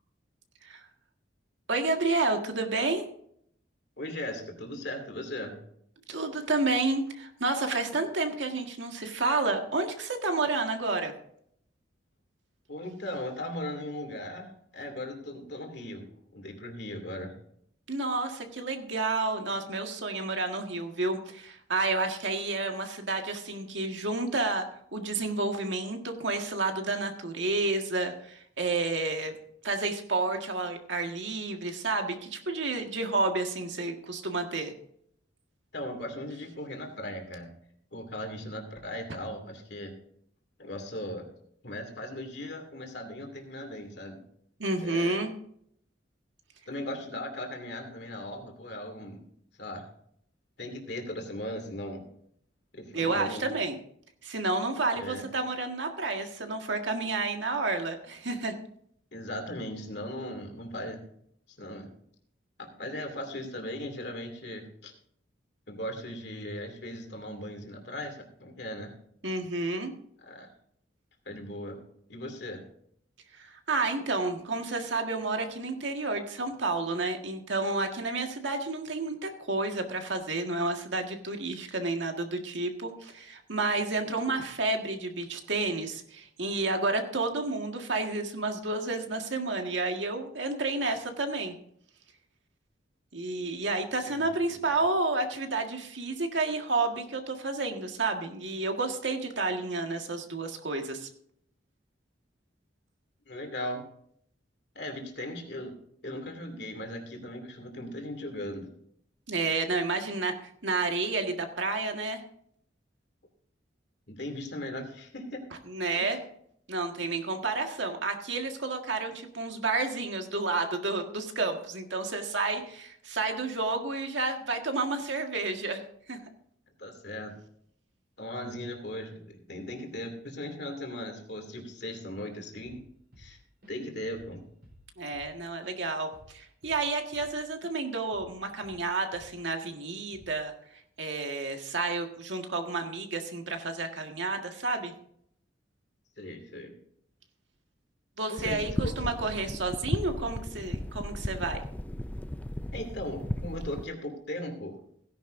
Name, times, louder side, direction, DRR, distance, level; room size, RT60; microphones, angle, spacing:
voice 1, 1.7-3.1 6.1-11.1 17.9-24.6 24.9-29.3 29.6-34.7 44.6-45.3 52.9-53.8 54.2-58.5 69.2-69.9 73.3-91.5 93.1-101.1 109.3-112.2 115.7-116.2 116.7-125.8 126.1-126.2 135.0-140.5 141.0-144.9 148.2-151.6, right 3 dB, 80° right, 4 dB, 1.7 m, -30 dB
voice 2, 4.0-5.6 12.7-16.1 16.3-17.3 35.7-37.5 37.9-39.9 40.6-41.3 41.6-44.2 44.8-45.2 46.7-49.2 49.6-49.8 50.6-52.1 52.7-53.5 55.0-55.2 59.1-61.0 61.5-61.9 62.6-64.9 65.7-68.9 70.2-70.5 71.3-71.8 72.1-72.6 94.1-94.6 103.3-103.8 104.7-105.7 106.0-108.7 114.1-115.4 115.9-116.2 126.8-127.3 128.2-132.8 133.2-133.4 133.7-134.4 146.2-146.7 148.3-149.1 152.7-154.8, left 1 dB, 65° left, 3 dB, 2.5 m, -38 dB
Drum kit / Drum, 132.6-132.9 133.1-133.9 134.1-134.4 134.6-137.8 138.1-139.4 139.6-139.8 140.1-140.5, equal, 60° right, 4.6 m, -55 dB
sound 1, 148.4-153.9, left 1 dB, 10° left, 0.4 m, -35 dB
16.5 x 10.5 x 2.6 m, 0.67 s
head